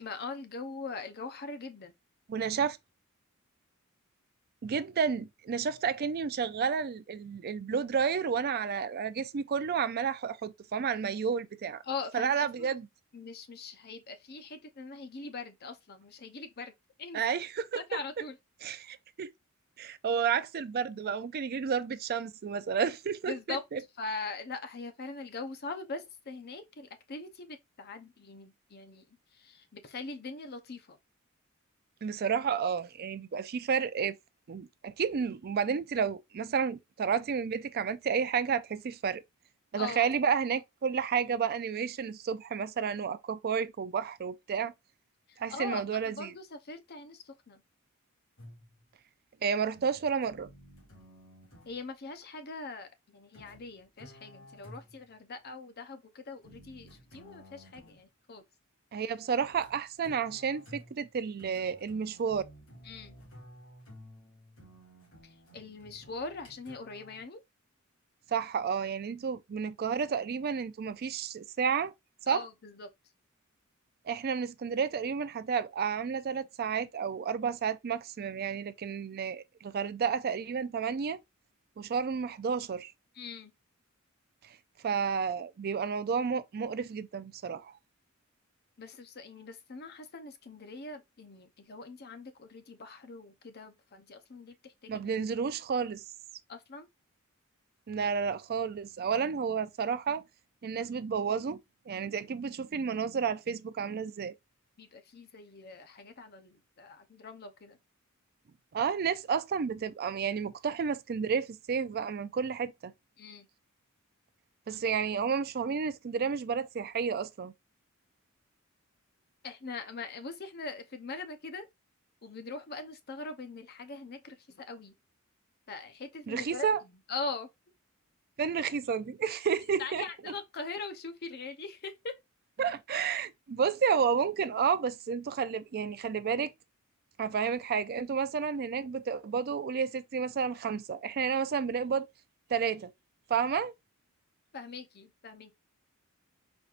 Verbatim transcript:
ما اه الجو الجو حر جدا. ونشفت جدا، نشفت اكني مشغله ال- ال- البلو دراير وانا على على جسمي كله وعماله أح- احطه فاهم على المايو البتاع، اه فلا فانت لا اصلا بجد. مش مش هيبقى فيه حتة ان انا هيجيلي برد، اصلا مش هيجيلك برد انسي. ايوه. هاتي على طول. هو عكس البرد بقى، ممكن يجيلك ضربة شمس مثلا. بالظبط، فلا هي فعلا الجو صعب، بس هناك الاكتيفيتي بتعدي يعني يعني بتخلي الدنيا لطيفة. بصراحة اه يعني بيبقى في فرق في- اكيد. وبعدين انت لو مثلا طلعتي من بيتك عملتي اي حاجة هتحسي بفرق. فتخيلي اه بقى هناك كل حاجة بقى انيميشن الصبح مثلا واكوا بارك وبحر وبتاع، تحسي اه الموضوع انا لذيذ. برضو سافرت عين السخنة. إيه، ما رحتهاش ولا مرة. هي ما فيهاش حاجة، يعني هي عادية ما فيهاش حاجة. انت لو روحتي الغردقة ودهب وكده اوريدي شفتيهم، ما فيهاش حاجة يعني خالص. هي بصراحة احسن عشان فكرة ال- المشوار. امم المشوار عشان هي قريبة يعني. صح اه، يعني انتوا من القاهرة تقريبا انتوا مفيش ساعة اه صح. بالظبط. احنا من اسكندرية تقريبا هتبقى عاملة ثلاث ساعات او اربع ساعات ماكسيمم يعني، لكن الغردقة تقريبا تمانية وشرم حداشر. امم فبيبقى الموضوع م- مقرف جدا بصراحة. بس بس يعني بس انا حاسة ان اسكندرية يعني اللي هو انت عندك اوريدي بحر وكده، فانت اصلا ليه ما بتحتاجي تنزلي بننزلوش خالص. اصلا. لا لا لا خالص. اولا هو الصراحة الناس بتبوظه، يعني انت اكيد بتشوفي المناظر على الفيسبوك عاملة ازاي. بيبقى فيه زي حاجات على ال- على الرملة وكده. اه الناس اصلا بتبقى يعني مقتحمة اسكندرية في الصيف بقى من كل حتة. امم بس يعني هما مش فاهمين ان اسكندرية مش بلد سياحية اصلا. احنا ما بصي احنا في دماغنا كده، وبنروح بقى نستغرب ان الحاجة هناك رخيصة قوي. فحتة ان البلد رخيصة؟ اه. فين رخيصة دي؟ تعالي عندنا القاهرة وشوفي الغالي. بصي هو ممكن اه، بس انتوا خلي يعني خلي بالك. هفهمك حاجة، انتوا مثلا هناك بتقبضوا قولي يا ستي مثلا خمسة، احنا هنا مثلا بنقبض تلاتة. فاهمة؟ فهماكي فهماكي.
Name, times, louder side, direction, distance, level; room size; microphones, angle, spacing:
voice 1, 0.0-1.9 11.8-12.7 13.1-16.7 17.0-17.2 17.8-18.4 23.3-23.6 24.0-29.0 29.3-31.0 39.8-40.1 45.3-47.6 51.7-58.4 62.8-63.2 65.2-67.4 72.3-72.9 83.1-83.5 88.8-95.3 96.5-96.9 104.8-107.8 113.2-113.5 119.4-121.7 122.2-124.9 125.7-126.7 127.1-127.5 129.8-132.1 144.5-145.5, left 3 dB, 50° left, 0.7 m, -42 dB
voice 2, 2.3-2.8 4.6-11.8 12.1-12.9 17.1-18.0 18.6-19.3 19.8-23.8 32.0-34.2 34.5-39.2 39.7-44.7 45.4-46.3 49.4-50.5 58.9-62.4 68.3-71.9 72.3-72.4 74.1-81.2 81.8-82.9 84.8-87.7 94.9-96.0 97.9-100.2 100.6-101.6 101.9-104.3 108.7-112.9 114.7-117.5 126.3-126.8 128.4-130.0 132.6-136.5 137.2-142.1 142.5-142.9 143.3-143.7, right 6 dB, 45° right, 0.4 m, -31 dB
Double bass stab improvisation, 48.4-48.8 49.7-51.8 53.3-55.1 56.4-58.1 59.4-67.2, equal, 70° left, 2.2 m, -54 dB
4.5 x 4.0 x 2.5 m
head